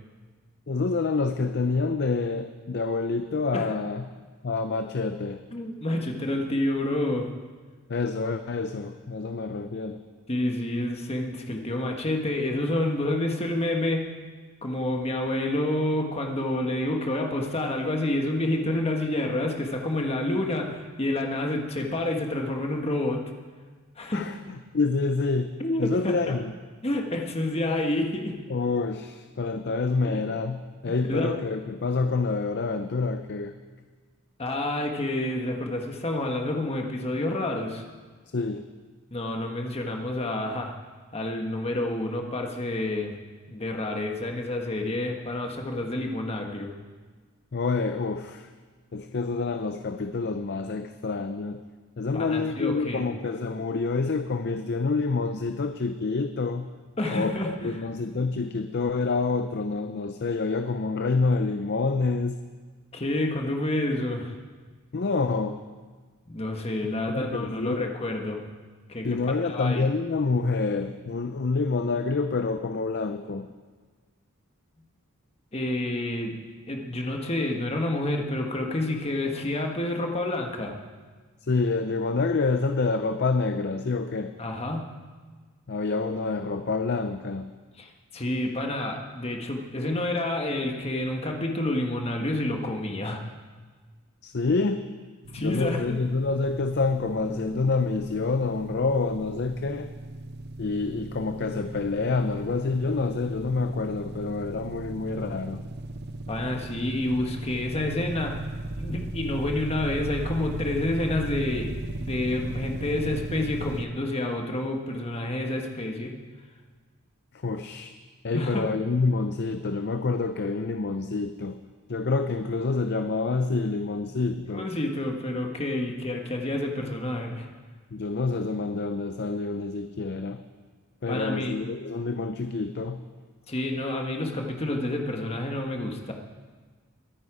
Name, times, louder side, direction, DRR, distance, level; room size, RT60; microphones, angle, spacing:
voice 1, 0.7-4.1 4.4-5.4 7.9-10.0 24.1-24.4 24.7-26.5 28.5-33.5 38.3-38.6 47.5-48.5 48.9-51.6 52.0-56.7 57.1-62.4 64.9-65.6 67.1-67.9 69.0-73.5 81.4-84.3 85.7-87.5 94.2-94.9 95.4-99.9 100.6-105.7 117.3-117.9 118.2-121.6 121.9-124.7 127.9-130.4 131.0-133.0, left 3 dB, 50° left, 8 dB, 0.5 m, -27 dB
voice 2, 5.5-7.3 10.3-14.1 14.6-23.2 24.0-24.3 25.6-26.4 26.8-28.4 30.0-30.3 30.8-31.4 34.4-37.8 39.1-40.7 41.1-43.1 43.5-46.7 52.1-53.1 57.0-57.9 62.9-64.3 66.3-68.5 68.9-69.8 75.5-76.4 76.7-80.7 84.4-84.8 87.8-93.2 95.3-96.0 106.3-108.4 108.8-111.7 112.0-116.1 118.3-118.7 124.5-127.5 131.1-131.6 133.5-136.1, left 1 dB, 30° left, 2 dB, 1.3 m, -29 dB
sound 1, 95.2-113.9, right 2 dB, 50° right, 0.7 m, -37 dB
23.0 x 9.4 x 5.0 m, 1.4 s
head